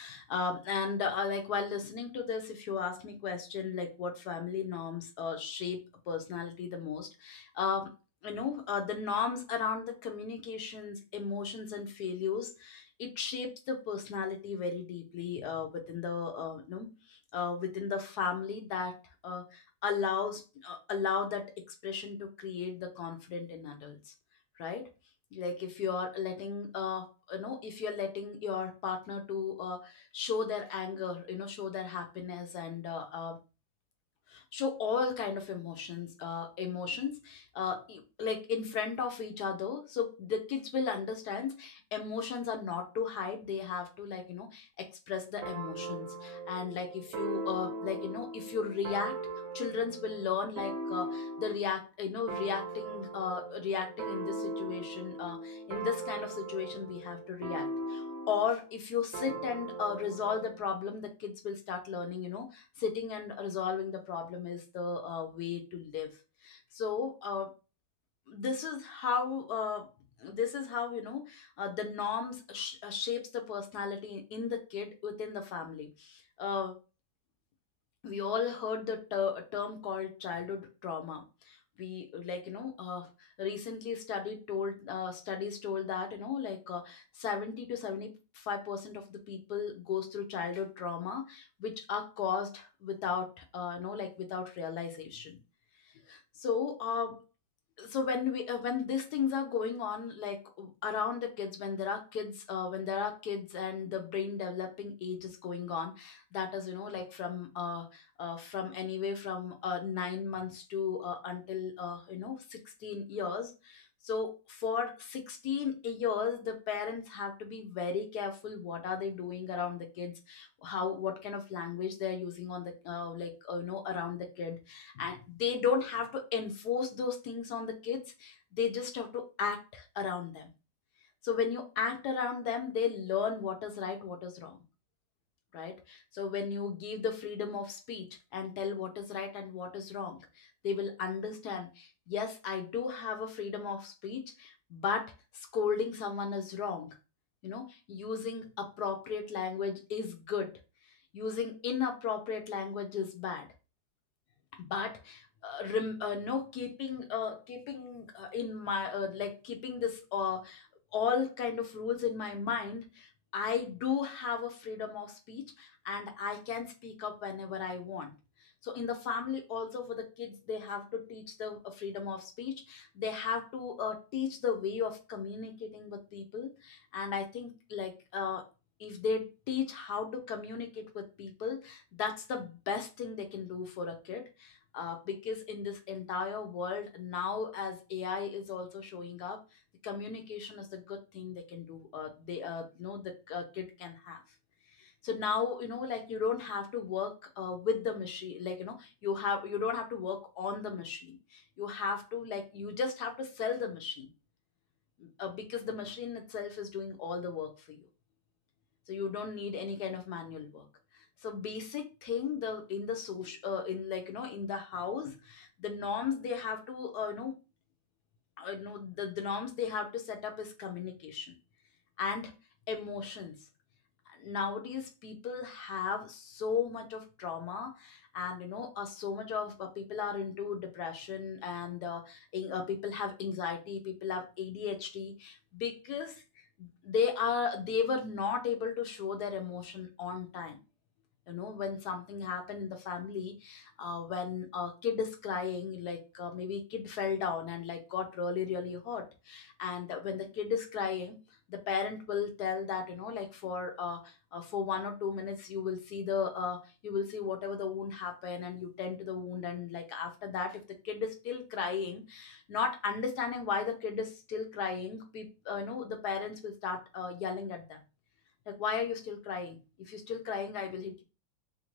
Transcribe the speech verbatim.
Um, and uh, like while listening to this, if you ask me question like what family norms uh, shape personality the most, um, you know uh, the norms around the communications, emotions, and failures, it shapes the personality very deeply uh, within the uh, you know uh, within the family that uh, allows uh, allow that expression to create the confident in adults, right? Like if you're letting uh you know if you're letting your partner to uh, show their anger, you know show their happiness, and uh, uh, show all kind of emotions uh, emotions uh, e- like in front of each other, so the kids will understand emotions are not to hide, they have to, like, you know express the emotions. And like if you uh, like you know if you react, childrens will learn like uh, the react you know reacting uh, reacting in this situation, uh, in this kind of situation we have to react. Or if you sit and uh, resolve the problem, the kids will start learning, you know sitting and resolving the problem is the uh, way to live. So uh, this is how uh, this is how, you know uh, the norms sh- uh, shapes the personality in the kid within the family. uh, we all heard the ter- term called childhood trauma. We, like, you know uh, recently studied told uh, studies told that, you know like uh, seventy to seventy-five percent of the people goes through childhood trauma, which are caused without uh, you know like without realization. So uh, so when we uh, when these things are going on, like around the kids, when there are kids uh, when there are kids and the brain developing age is going on, that is, you know like from uh, uh from anyway from uh, nine months to uh, until uh, you know sixteen years. So for sixteen years the parents have to be very careful what are they doing around the kids, how, what kind of language they are using on the uh, like uh, you know around the kid. And they don't have to enforce those things on the kids, they just have to act around them. So when you act around them, they learn what is right, what is wrong, right? So when you give the freedom of speech and tell what is right and what is wrong, they will understand, yes, I do have a freedom of speech, but scolding someone is wrong. You know using appropriate language is good, using inappropriate language is bad. But uh, rem- uh, no keeping uh, keeping uh, in my uh, like keeping this uh, all kind of rules in my mind, I do have a freedom of speech and I can speak up whenever I want. So in the family also, for the kids, they have to teach the uh, freedom of speech, they have to uh, teach the way of communicating with people. And I think, like, uh, if they teach how to communicate with people, that's the best thing they can do for a kid. Uh, because in this entire world now, as A I is also showing up, the communication is a good thing they can do. Uh, they uh, know the uh, kid can have. So now, you know like you don't have to work uh, with the machine, like, you know you have you don't have to work on the machine. You have to, like, you just have to sell the machine, uh, because the machine itself is doing all the work for you. So you don't need any kind of manual work. So basic thing, the in the social uh, in, like, you know in the house, the norms they have to uh, you know uh, you know the, the norms they have to set up is communication and emotions. Nowadays people have so much of trauma, and, you know uh, so much of uh, people are into depression, and uh, in, uh, people have anxiety, people have A D H D, because they are they were not able to show their emotion on time. You know when something happened in the family, uh, when a kid is crying, like, uh, maybe kid fell down and, like, got really really hurt, and when the kid is crying, the parent will tell that, you know like, for uh, uh, for one or two minutes you will see the uh, you will see whatever the wound happen, and you tend to the wound, and, like, after that, if the kid is still crying, not understanding why the kid is still crying, peop- uh, you know the parents will start uh, yelling at them, like, why are you still crying? If you're still crying, I will hit you.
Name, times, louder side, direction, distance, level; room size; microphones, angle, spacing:
voice 1, 0.0-7.9 8.2-24.1 24.6-24.9 25.3-33.4 34.3-49.2 49.5-67.5 68.3-69.9 70.2-76.8 78.0-95.4 96.1-97.2 97.8-130.5 131.2-134.6 135.5-147.0 147.4-150.6 151.1-153.5 154.5-160.7 160.9-168.1 168.6-178.4 178.8-189.4 189.8-194.2 194.8-204.1 205.0-207.8 208.9-210.7 210.9-217.3 218.4-221.3 222.0-222.3 222.7-223.3 224.1-236.2 236.6-240.6 241.3-251.1 251.5-267.8 268.5-271.0, left 6 dB, 70° left, 1.0 m, -35 dB
sound 1, 45.4-51.6 52.3-58.5 59.1-60.6, right 2 dB, 90° right, 1.6 m, -39 dB
3.5 x 2.5 x 2.9 m
omnidirectional pair, 2.1 m